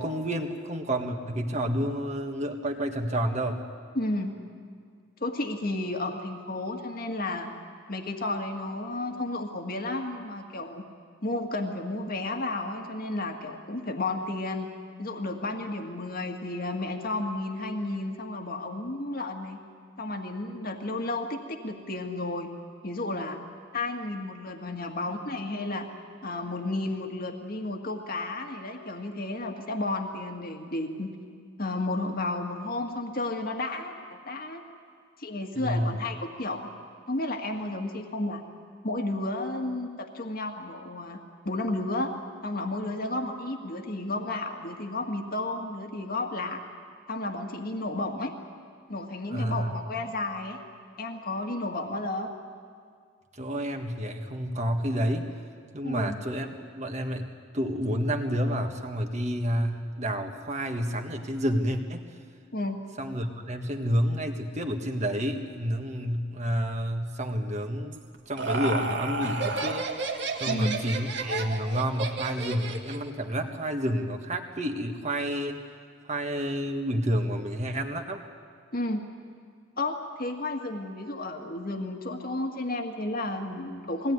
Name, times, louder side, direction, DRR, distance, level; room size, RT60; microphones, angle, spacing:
voice 1, 0.0-3.6 35.6-35.9 49.3-49.7 53.4-55.3 55.7-56.5 56.8-57.3 57.5-62.0 63.0-69.9 70.4-75.6 76.1-78.2, equal, 35° right, 4 dB, 1.7 m, -29 dB
voice 2, 4.0-4.4 5.2-7.5 7.9-10.8 11.2-14.7 15.0-19.6 20.0-22.5 22.8-23.4 23.7-25.9 26.2-31.1 31.6-34.6 35.2-36.7 37.1-38.4 38.8-41.2 41.4-42.1 42.4-46.6 47.1-48.3 48.9-50.6 51.0-52.3 55.8-56.2 62.5-62.8 70.5-70.8 78.7-79.0 79.8-84.1, left 2 dB, 50° left, 4 dB, 1.9 m, -32 dB
Laughter, 67.9-73.1, right 3 dB, 60° right, 1.9 m, -31 dB
22.0 x 17.5 x 9.7 m, 2.1 s
head